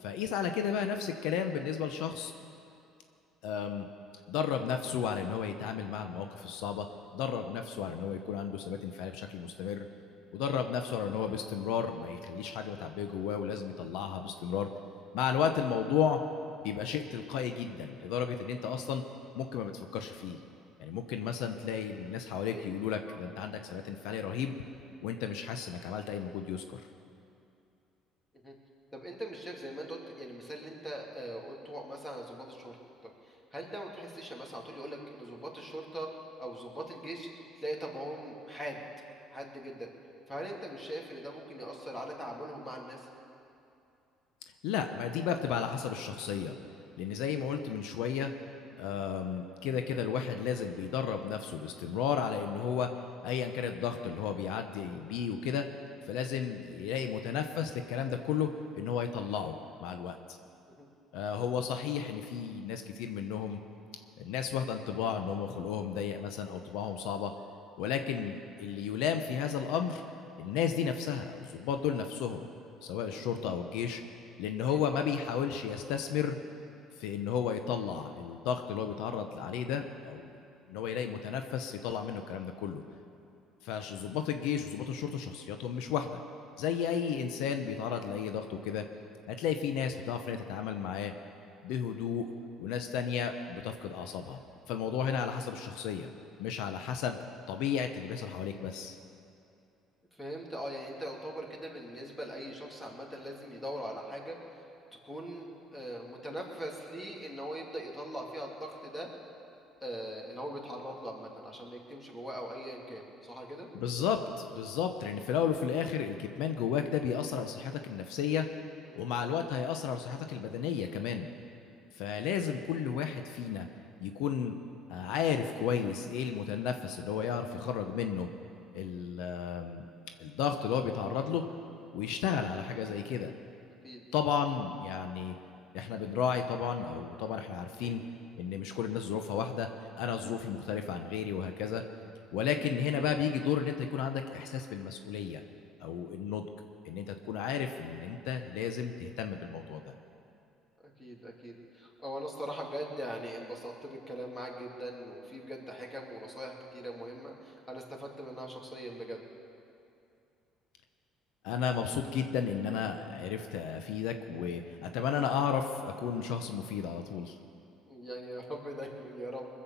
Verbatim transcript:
فقيس على كده بقى نفس الكلام بالنسبة لشخص آمم، درّب نفسه على إن هو يتعامل مع المواقف الصعبة، درّب نفسه على إن هو يكون عنده ثبات انفعالي بشكل مستمر، ودرّب نفسه على إن هو باستمرار ما يخلّيش حاجة متعبية جوّاه ولازم يطلّعها باستمرار. مع الوقت الموضوع بيبقى شيء تلقائي جدًا، لدرجة إن أنت أصلًا ممكن ما بتفكّرش فيه. يعني ممكن مثلًا تلاقي الناس حواليك يقولوا لك ده أنت عندك ثبات انفعالي رهيب وأنت مش حاسس إنك عملت أي مجهود يُذكر. اهم. طب أنت مش شايف زي ما أنت قُلت يعني المثال اللي أنت آآ قُلته مثلًا على ضباط الشرطة، طب هل ده ما بتحسّش يعني مثلًا على طول يقول لك إن ضباط الشرطة أو ضباط الجيش تلاقي طبعهم حاد، حاد جدًا، فهل أنت مش شايف إن ده ممكن يأثّر على تعاملهم مع الناس؟ لأ، ما دي بقى بتبقى على حسب الشخصية، لإن زي ما قُلت من شوية آمم، كده، كده الواحد لازم بيدرّب نَفْسه باستمرار على إن هو أيًا كان الضغط اللي هو بيعدّي بيه وكده، فلازم يلاقي متنفّس للكلام ده كُلّه إن هو يطلّعه مع الوقت. اهم. آآ، هو صحيح إن في ناس كتير منّهم الناس واخدة انطباع إن هم خُلقهم ضيّق مثلًا أو طباعهم صعبة، ولكن اللي يُلام في هذا الأمر الناس دي نَفْسها، الضباط دول نَفْسهم، سواء الشرطة أو الجيش، لإن هو ما بيحاولش يستثمر في إن هو يطلّع الضغط اللي هو بيتعرّض ل عليه ده أو إن هو يلاقي متنفّس يطلّع منّه الكلام ده كُلّه. فش ضباط الجيش وضباط الشرطة شخصياتهم مش واحدة، زي أي إنسان بيتعرّض لأي ضغط وكده، هتلاقي في ناس بتعرف إن هي تتعامل معاه بهدوء، وناس تانية بتفقد أعصابها، فالموضوع هنا على حسب الشخصية، مش على حسب طبيعة اللي بيحصل حواليك بس. فهمت آه، يعني أنت يعتبر كده بالنسبة لأي شخص عامةً لازم يدوّر على حاجة تكون آآ متنفّس ليه إن هو يبدأ يطلّع فيها الضغط ده آآ اللي هو بيتعرّض له عامةً عشان ما يكتمش جوّاه أو أيًا كان، صح كده؟ بالضبط، بالضبط، لإن في الأول وفي الآخر الكتمان جواك ده بيأثّر على صحتك النفسية، ومع الوقت هيأثّر على صحتك البدنية كمان. فلازم كل واحد فينا يكون عارف كويس إيه المتنفس اللي هو يعرف يخرّج منه ال آمم، الضغط اللي هو بيتعرّض له، ويشتغل على حاجة زي كده. أكيد. طبعًا يعني إحنا بنراعي طبعًا أو طبعًا إحنا عارفين إن مش كل الناس ظروفها واحدة، أنا ظروفي مختلفة عن غيري وهكذا، ولكن هنا بقى بييجي دور إن أنت يكون عندك إحساس بالمسؤولية أو النُضج، إن أنت تكون عارف إن أنت لازم تهتم بالموضوع ده. أكيد، أكيد. هو أنا الصراحة بجد يعني انبسطت بالكلام معاك جدًا، وفي بجد حِكَم ونصايح كتيرة مهمة، أنا استفدت منها شخصيًا بجد. أنا مبسوط جدًا إن أنا عرفت أفيدك، وأتمنى أنا أعرف أكون شخص مفيد على طول. يعني يا رب دايمًا، يا رب.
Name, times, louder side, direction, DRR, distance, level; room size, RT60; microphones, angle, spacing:
voice 1, 0.0-2.3 3.4-3.9 4.3-6.9 7.1-9.9 10.3-14.7 15.1-16.2 16.6-19.0 19.3-20.4 20.8-24.5 25.0-26.8 44.6-46.5 47.0-48.3 48.8-52.9 53.2-55.7 56.1-59.5 59.8-60.4 61.1-63.6 64.2-67.3 67.8-70.0 70.4-72.5 72.8-74.0 74.4-76.4 77.0-80.3 80.7-82.8 83.6-86.2 86.6-88.8 89.3-91.1 91.6-92.3 92.6-94.4 94.7-96.1 96.4-97.2 97.5-99.0 113.7-114.2 114.5-118.5 119.0-121.3 121.9-123.7 124.0-124.6 124.9-128.3 128.7-129.8 130.2-131.4 131.9-133.3 134.1-135.4 135.7-138.0 138.4-139.7 140.0-141.8 142.3-145.4 145.8-146.5 146.8-149.9 161.4-167.4, left 8 dB, 85° left, 7 dB, 0.8 m, -33 dB
voice 2, 28.9-32.8 33.0-36.1 36.4-38.8 39.3-39.9 40.3-43.1 60.8-60.9 73.1-73.2 74.7-75.0 100.1-104.4 105.0-109.1 109.8-113.7 118.9-119.1 132.2-132.4 133.8-134.0 137.8-137.9 150.8-159.2 167.9-169.5, equal, 10° left, 0 dB, 2.6 m, -41 dB
21.5 x 7.5 x 7.2 m, 2.6 s
cardioid pair, 100°, 0 cm